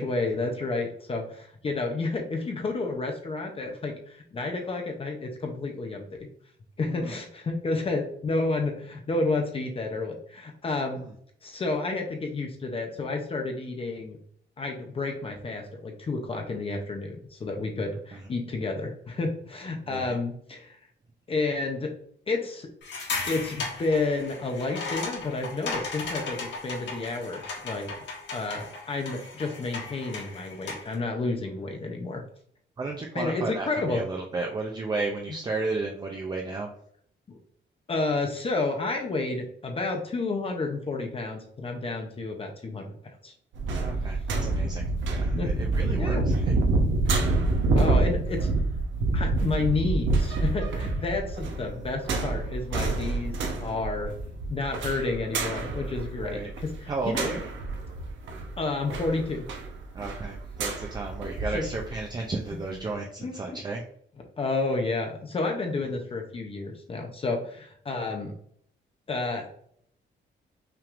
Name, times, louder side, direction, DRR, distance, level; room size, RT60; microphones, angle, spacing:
voice 1, 0.0-6.3 6.8-11.1 11.4-14.2 14.6-20.8 21.3-21.9 22.3-22.7 23.3-28.1 28.3-32.2 33.1-34.0 37.3-37.4 37.9-42.9 43.2-43.3 45.3-45.5 46.0-46.3 47.7-48.5 49.1-54.1 54.5-57.3 58.6-59.5 61.5-61.6 63.2-63.6 64.4-68.3 69.1-69.7, left 3 dB, 30° left, 3 dB, 0.6 m, -30 dB
chain link fence abuse, 22.8-31.0, left 4 dB, 70° left, 1.6 m, -36 dB
voice 2, 32.8-36.7 43.8-46.6 51.7-51.9 56.2-56.5 56.9-57.4 59.9-63.8, right 3 dB, 20° right, 1 dB, 0.5 m, -33 dB
sound 1, 43.5-61.9 62.3-62.4, right 2 dB, 80° right, 0.9 m, -28 dB
5.8 x 3.4 x 2.5 m, 0.65 s
wide cardioid pair, 155°, 19 cm